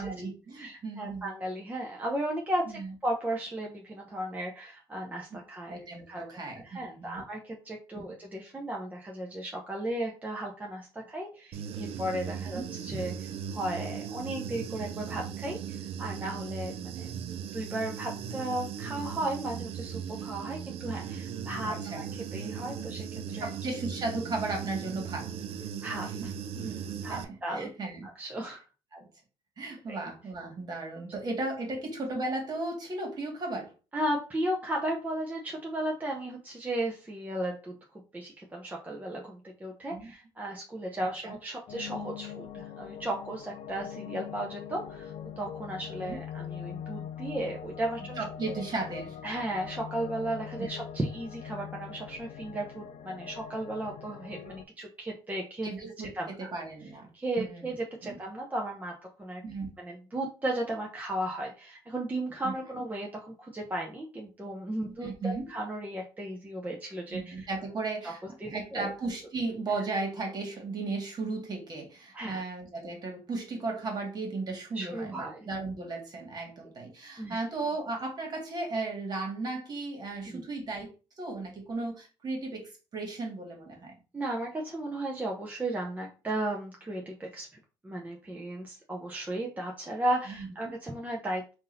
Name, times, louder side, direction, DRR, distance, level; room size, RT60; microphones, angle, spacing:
voice 1, 0.0-1.3 2.7-2.9 5.7-7.2 7.9-8.1 12.5-12.6 21.6-22.1 23.4-25.3 26.2-26.3 27.1-28.1 28.9-29.1 29.6-33.7 39.9-40.1 41.0-41.4 46.0-46.2 48.2-49.2 50.6-50.7 55.6-57.1 57.4-57.6 58.0-58.2 59.4-59.7 62.4-62.5 64.9-65.5 67.1-68.2 68.5-84.0 90.3-90.5, right 3 dB, 40° right, 2 dB, 1.8 m, -35 dB
voice 2, 0.6-5.8 6.1-6.3 6.6-17.1 17.5-23.5 25.8-27.7 28.0-28.7 29.9-30.0 33.9-37.7 38.1-48.6 49.2-55.7 56.0-56.5 57.1-59.4 59.8-67.5 68.0-68.1 68.4-68.9 72.1-72.4 74.7-75.5 77.2-77.4 80.3-80.4 84.1-87.5 87.8-91.5, right 1 dB, 15° right, -1 dB, 0.8 m, -35 dB
Human voice / Buzz, 11.5-27.2, right 8 dB, 65° right, 0.5 m, -38 dB
sound 1, 41.7-54.6, left 9 dB, 70° left, 0.5 m, -42 dB
3.8 x 2.8 x 3.9 m, 0.33 s
cardioid pair, 100°, 10 cm